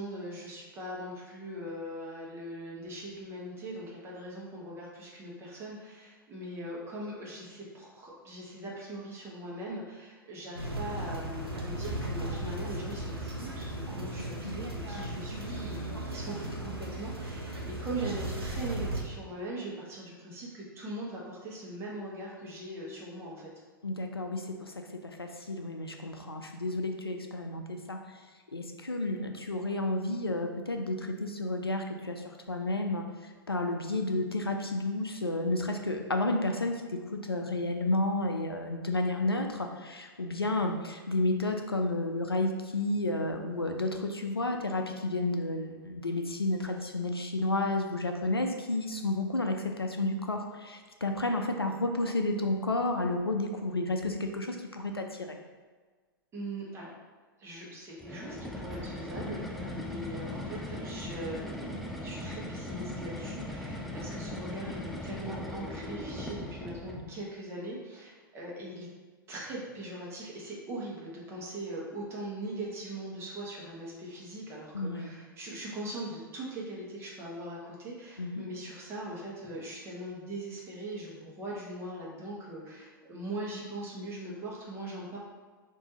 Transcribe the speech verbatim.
Heu, je suis pas non plus, heu, le déchet de l'humanité, donc il y a pas de raison qu'on me regarde plus qu'une autre personne. Mais, heu, comme j'ai ces pr j'ai ces a priori sur moi-même, j'arrive pas à, mmh, à me dire que, ben, finalement les gens ils s'en foutent de comment je suis habillée, de qui je suis, ils ils s'en foutent complètement. Et comme j'ai un avis très négatif sur moi-même, je vais partir du principe que tout le monde va porter ce même regard que j'ai, heu, sur moi, en fait. D'accord, oui, c'est pour ça que c'est pas facile. Oui, mais je comprends. Je suis désolée que tu aies expérimenté ça. Et est-ce que, mmh, tu aurais envie, heu, peut-être de traiter ce regard que tu as sur toi-même par le biais de thérapies douces, heu, ne serait-ce qu'avoir une personne qui t'écoute, heu, réellement et heu, de manière neutre? Ou bien des méthodes comme, heu, le reiki, heu, ou heu, d'autres, tu vois, thérapies qui viennent de des médecines traditionnelles chinoises ou japonaises qui sont beaucoup dans l'acceptation du corps, qui t'apprennent en fait à reposséder ton corps, à le redécouvrir. Est-ce que c'est quelque chose qui pourrait t'attirer? Mmh, alors, je c'est quelque chose qui pourrait être faisable, mais, heu, en fait, je je suis très pessimiste là-dessus parce que ce regard, il est tellement ancré, figé depuis maintenant quelques années, heu, et il est très péjoratif et c'est horrible de penser, heu, autant négativement de soi sur un aspect physique alors que Oui. je suis je suis consciente de toutes les qualités que je peux avoir à côté. Mmh mh. Mais sur ça, en fait, heu, je suis tellement désespérée et je broie du noir là-dedans que, heu, moins j'y pense, mieux je me porte, moins j'en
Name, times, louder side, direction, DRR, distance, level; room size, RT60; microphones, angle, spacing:
voice 1, 0.0-23.5 56.3-56.9 57.4-68.9 69.3-85.2, right 1 dB, 20° right, -4 dB, 1.1 m, -41 dB
sound 1, 10.6-19.0, right 1 dB, 90° right, 0.7 m, -36 dB
voice 2, 23.8-24.7 25.0-28.0 28.5-55.4 74.7-75.1 78.2-78.4, left 2 dB, 85° left, 4 dB, 0.4 m, -31 dB
sound 2, 58.0-67.1, left 1 dB, ahead, 0.4 m, -39 dB
5.3 x 2.7 x 2.8 m, 1.4 s
figure-of-eight pair, 105°, 12 cm